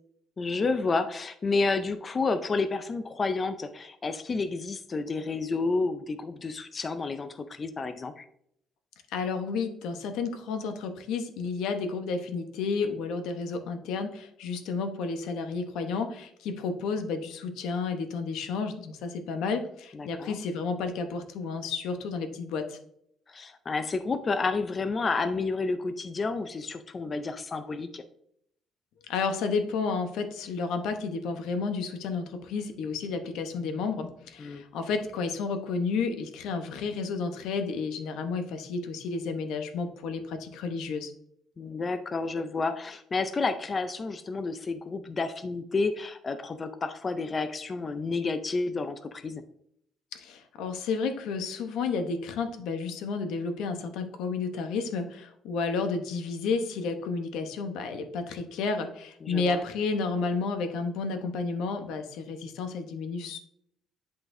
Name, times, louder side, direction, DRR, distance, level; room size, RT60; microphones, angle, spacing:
voice 1, 0.4-8.2 19.9-20.4 23.3-28.0 34.4-34.6 41.6-49.4 59.2-59.7, left 3 dB, 25° left, 9 dB, 0.4 m, -30 dB
voice 2, 9.1-22.8 29.1-41.1 50.1-63.4, left 4 dB, 90° left, 7 dB, 0.8 m, -31 dB
10.5 x 4.0 x 2.6 m, 0.71 s
cardioid pair, 150°, 0 cm